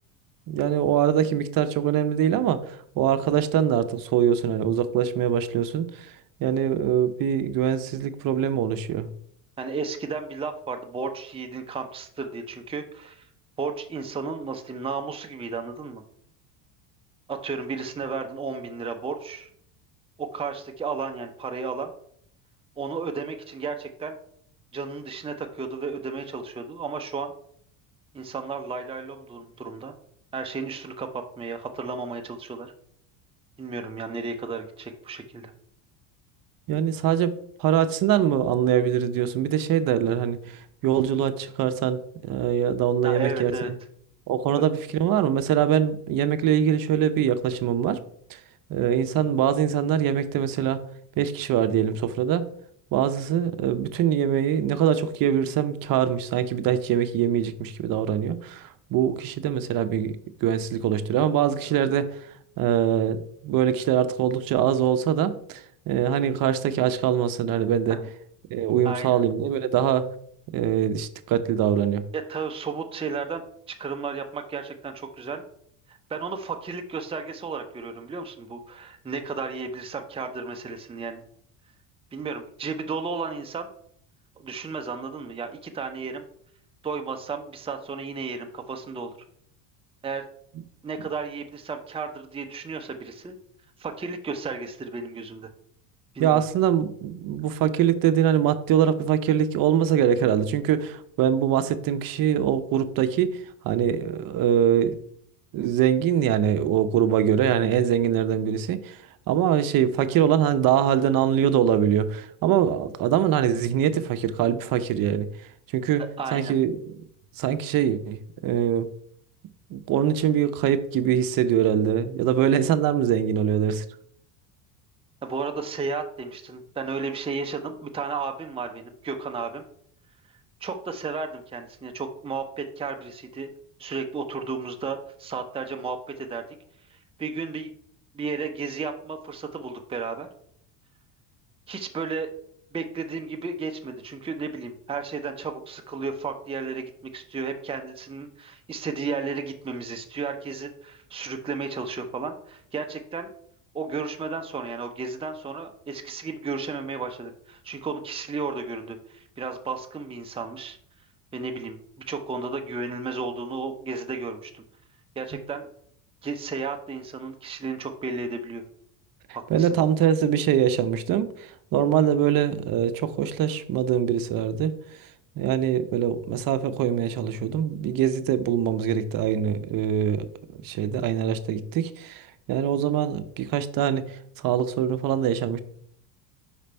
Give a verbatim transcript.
Yani o aradaki miktar çok önemli değil ama o arkadaştan da artık soğuyorsun, hani uzaklaşmaya başlıyorsun. Yani e, bir güvensizlik problemi oluşuyor. Yani eskiden bir laf vardı, borç yiğidin kamçısıdır diye. Çünkü borç insanın, nasıl diyeyim, namusu gibiydi, anladın mı? Atıyorum, birisine verdin on bin lira borç. O karşıdaki alan, yani parayı alan, onu ödemek için gerçekten canının dişine takıyordu ve ödemeye çalışıyordu. Ama şu an insanlar lay lay lom dur- durumda. Her şeyin üstünü kapatmaya, hatırlamamaya çalışıyorlar. Bilmiyorum ya, nereye kadar gidecek bu şekilde. Yani sadece para açısından mı anlayabiliriz diyorsun? Bir de şey derler, hani yolculuğa çıkarsan e, ya da onunla Ha, yemek evet yersen. evet. O konuda bir fikrin var mı? Mesela ben yemekle ilgili şöyle bir yaklaşımım var. E, insan bazı insanlar yemekte, mesela beş kişi var diyelim sofrada. Bazısı e, bütün yemeği ne kadar çok yiyebilirsem kârmış. Sanki bir daha hiç yemek yemeyecekmiş gibi davranıyor. Bu kişide mesela bir güvensizlik oluşturuyor. Ama bazı kişilerde e, böyle kişiler artık oldukça az olsa da e, hani karşıdaki aç kalmasın, hani ben de e, uyum Aynen. sağlayayım diye böyle daha e, işte dikkatli davranıyor. Ya tabii, somut şeylerden çıkarımlar yapmak gerçekten çok güzel. Ben onu fakirlik göstergesi olarak görüyorum, biliyor musun? Bu ne kadar yiyebilirsem kârdır meselesini yani. Bilmiyorum. Cebi dolu olan insan düşünmez, anladın mı? Ya iki tane yerim, doymazsam bir saat sonra yine yerim kafasında olur. Eğer ne kadar yiyebilirsem kârdır diye düşünüyorsa birisi, fakirlik göstergesidir benim gözümde. Ya Bilmiyorum. aslında bu fakirlik dediğin hani maddi olarak bir fakirlik olmasa gerek herhalde. Çünkü ben bu bahsettiğim kişi o gruptaki hani e, zengin, yani o gruba göre yani en zenginlerden birisi. Ama şey, fakir olan hani daha halden anlıyor da olabiliyor. Ama adamın hani zihniyeti fakir, kalbi fakir yani. E, Çünkü Aynen. sanki sanki şey e, onun için bir kayıp gibi hissediyor herhalde. Ya da böyle insanlar mı zengin oluyor dersin? Ya bu arada seyahat demiştin. Ben öyle bir şey yaşadım. Bir tane abim var benim, Gökhan abim. Çok da severdim kendisini. Çok muhabbetkar birisiydi. Sürekli oturduğumuzda saatlerce muhabbet ederdik. Bir gün bir, bir yere gezi yapma fırsatı bulduk beraber. Hiç böyle beklediğim gibi geçmedi. Çünkü ne bileyim, her şeyden çabuk sıkılıyor. Farklı yerlere gitmek istiyor. Hep kendisinin istediği yerlere gitmemizi istiyor. Herkesi sürüklemeye çalışıyor falan. Gerçekten o görüşmeden sonra, yani o geziden sonra eskisi gibi görüşememeye başladık. Çünkü onun kişiliği orada göründü. Biraz baskın bir insanmış. Ve ne bileyim, birçok konuda da güvenilmez olduğunu o gezide görmüştüm. Gerçekten ge- seyahat de insanın kişiliğini çok belli edebiliyor. Ben de Haklısın. tam tersi bir şey yaşamıştım. Normalde böyle e, çok hoşlaşmadığım birisi vardı. Yani böyle mesafe koymaya çalışıyordum. Bir gezide bulunmamız gerekti, aynı e, şeyde, aynı araçta gittik. Yani o zaman birkaç tane sağlık sorunu falan da yaşamıştım.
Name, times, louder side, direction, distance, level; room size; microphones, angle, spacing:
voice 1, 0.5-6.1 6.4-9.1 36.7-43.7 44.3-48.0 48.3-48.4 48.7-50.8 51.2-52.5 52.9-62.2 62.6-68.0 68.5-70.1 70.5-72.0 96.2-105.0 105.5-109.0 109.3-115.3 115.7-116.0 116.3-116.8 117.4-118.9 119.7-123.8 165.3-165.4 169.5-174.7 175.4-180.3 180.6-184.1 184.4-185.6, right 9 dB, 45° right, 0.7 m, -23 dB
voice 2, 9.6-13.3 13.6-16.0 17.3-19.5 20.2-21.9 22.8-24.2 24.7-27.3 28.1-29.9 30.3-32.7 33.6-35.5 43.0-43.7 44.5-44.6 67.9-68.0 68.8-69.2 72.1-73.4 73.7-75.4 75.9-81.2 82.1-83.7 84.4-86.2 86.8-89.2 90.0-90.2 90.8-93.4 93.8-95.5 96.1-96.5 116.0-116.6 125.2-129.6 130.6-133.5 133.8-136.5 136.9-137.7 138.1-140.3 141.7-142.3 142.7-153.3 153.7-160.8 161.3-161.8 162.1-164.6 165.2-165.6 166.2-168.6 169.3-169.7, right 4 dB, 10° right, 0.7 m, -33 dB
5.1 x 5.0 x 4.4 m
supercardioid pair, 95°, 47 cm